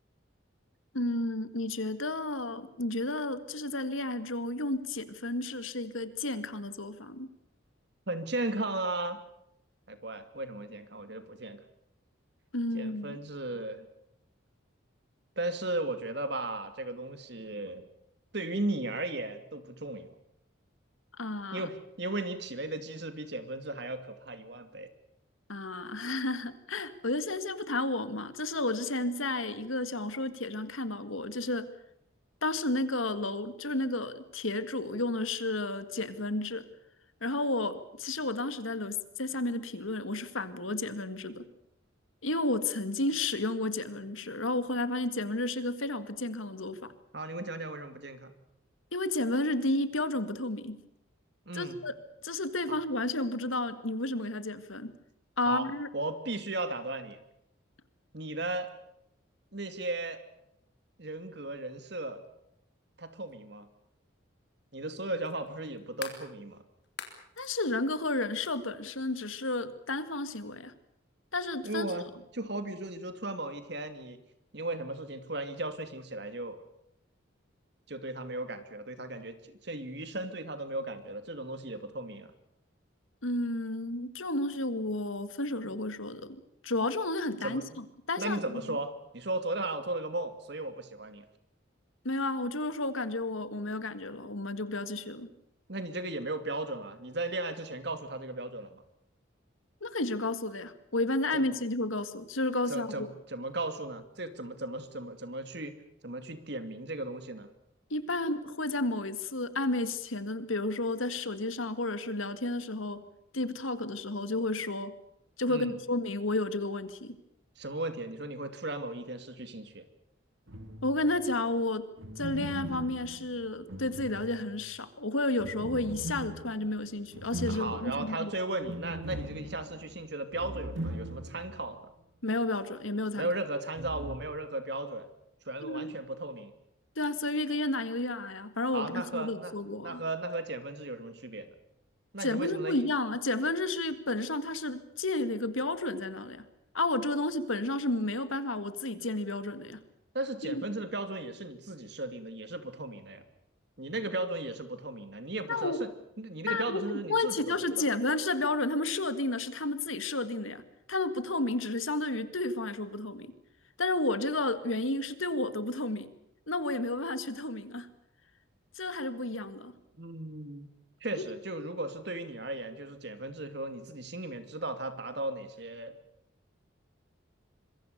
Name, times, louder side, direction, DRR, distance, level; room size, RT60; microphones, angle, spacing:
voice 1, 0.9-7.3 12.5-13.2 21.2-21.7 25.5-31.7 32.4-36.6 37.2-41.4 42.2-46.9 48.9-50.8 51.5-51.9 52.2-54.9 55.4-55.9 67.4-70.7 71.3-71.9 83.2-86.4 86.6-88.6 92.0-95.3 99.8-103.1 107.9-113.0 113.3-114.9 115.4-117.2 120.8-121.9 122.2-128.3 132.2-133.3 135.6-135.9 137.0-140.0 142.2-146.5 146.7-149.8 150.4-150.6 155.5-155.8 156.5-160.6 160.9-163.3 163.8-166.1 166.5-167.9 168.8-169.7, left 2 dB, 85° left, 12 dB, 2.1 m, -32 dB
voice 2, 8.1-9.2 9.9-11.6 12.7-13.9 15.4-17.9 18.3-20.1 21.5-24.9 47.1-48.3 51.5-51.8 52.7-52.8 55.4-55.7 55.9-57.2 58.1-58.7 59.5-60.2 61.0-62.2 63.0-63.7 64.7-66.6 71.6-72.1 72.3-74.2 74.5-76.6 77.9-82.3 87.4-87.8 88.2-91.2 95.7-98.8 101.3-101.5 102.7-105.7 106.0-107.5 115.5-115.8 117.6-119.9 127.5-131.9 133.2-135.1 135.4-136.5 138.7-139.6 139.8-141.5 142.1-142.9 150.1-153.2 153.8-155.9 156.2-157.9 170.0-170.7 171.0-175.9, right 2 dB, 55° right, 10 dB, 2.6 m, -36 dB
sound 1, 63.3-63.4 65.2-66.3 66.8-67.5 68.4-68.5, left 6 dB, 55° left, 3.7 m, -43 dB
sound 2, 120.5-121.2 122.0-124.7 125.4-131.6 131.9-132.0 133.8-134.2, right 1 dB, 75° right, 3.0 m, -40 dB
26.0 x 22.5 x 6.8 m, 0.77 s
head